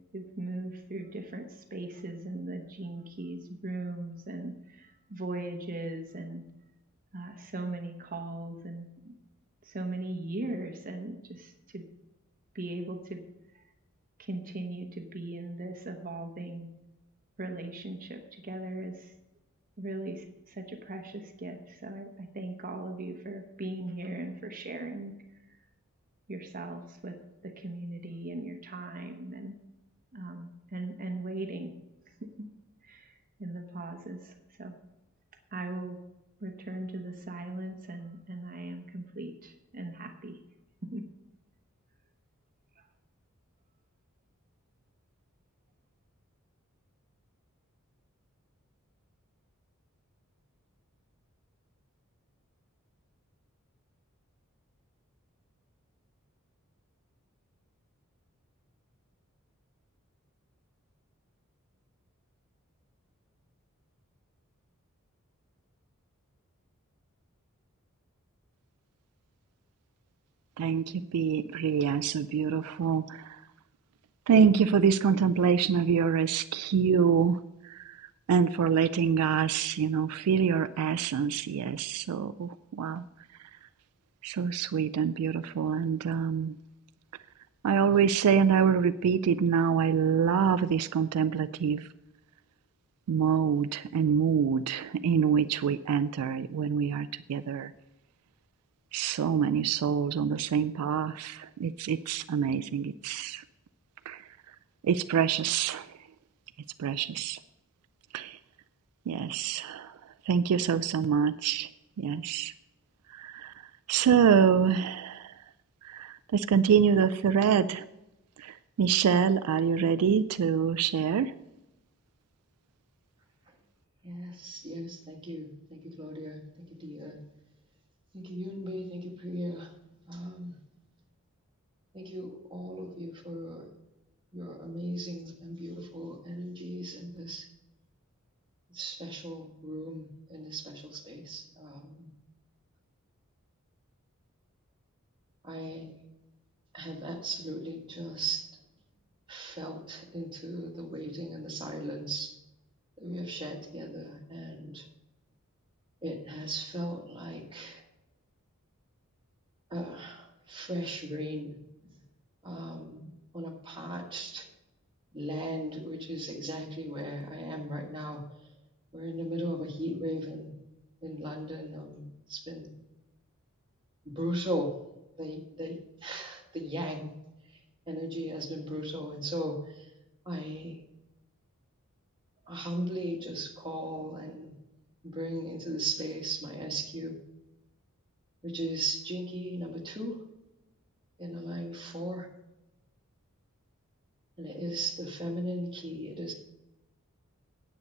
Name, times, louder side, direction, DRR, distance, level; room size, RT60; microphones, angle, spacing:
voice 1, 0.1-6.4 7.1-9.1 9.6-11.8 12.5-13.2 13.5-13.6 14.2-16.7 17.4-19.1 19.8-25.1 25.5-25.6 26.3-27.1 27.4-29.5 30.1-31.7 32.2-32.5 32.8-34.8 35.5-36.0 36.4-40.4 40.8-41.0 42.8-42.9, right 2 dB, 40° right, 6 dB, 0.9 m, -39 dB
voice 2, 70.6-73.4 74.3-83.0 84.2-86.5 87.6-91.9 93.1-97.7 98.9-103.4 104.1-104.2 104.8-105.9 106.8-107.4 108.1-108.4 109.1-110.0 110.3-111.7 112.0-112.5 113.1-113.5 113.9-115.3 115.8-117.8 118.4-121.3, right 7 dB, 80° right, 14 dB, 0.3 m, -26 dB
voice 3, 124.0-126.4 126.8-127.2 128.1-129.7 130.1-130.6 131.9-133.7 134.3-137.5 138.7-142.1 145.4-145.9 146.7-148.5 149.3-152.3 153.0-154.9 156.0-157.8 159.7-161.6 162.4-163.1 163.3-164.5 165.1-168.2 168.9-170.5 171.0-172.7 174.0-174.7 175.2-177.1 177.9-179.8 180.3-180.8 182.5-184.5 185.0-187.2 188.4-190.2 191.2-192.3 194.4-196.3, right 1 dB, 20° right, 1 dB, 1.6 m, -37 dB
9.8 x 8.2 x 5.3 m, 0.94 s
head